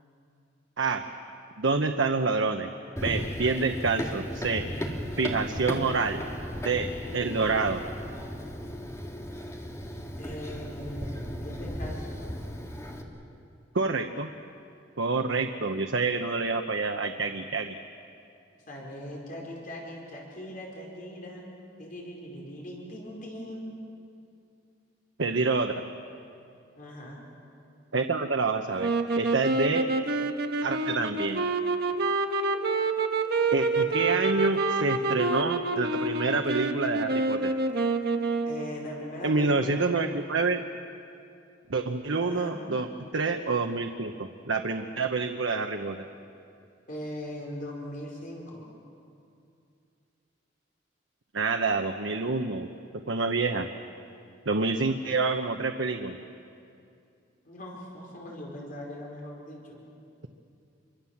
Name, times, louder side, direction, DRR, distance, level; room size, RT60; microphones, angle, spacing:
voice 1, 1.6-2.7 3.0-4.6 5.2-6.2 6.6-7.8 13.7-14.3 15.0-17.7 25.2-25.8 27.9-29.9 30.6-31.4 33.5-37.5 39.2-40.6 41.7-42.9 43.1-46.0 51.3-52.7 53.1-53.7 54.5-56.2, right 4 dB, 85° right, 5 dB, 1.0 m, -27 dB
Run, 3.0-13.0, equal, 15° left, 2.1 m, -36 dB
voice 2, 10.2-12.2 18.7-23.8 26.8-27.2 33.8-34.3 38.4-40.2 42.2-42.6 46.9-48.6 57.4-59.8, equal, 45° left, -2 dB, 4.9 m, -40 dB
sound 1, 28.8-38.7, right 3 dB, 60° right, 1.4 m, -27 dB
27.0 x 24.5 x 7.3 m, 2.5 s
head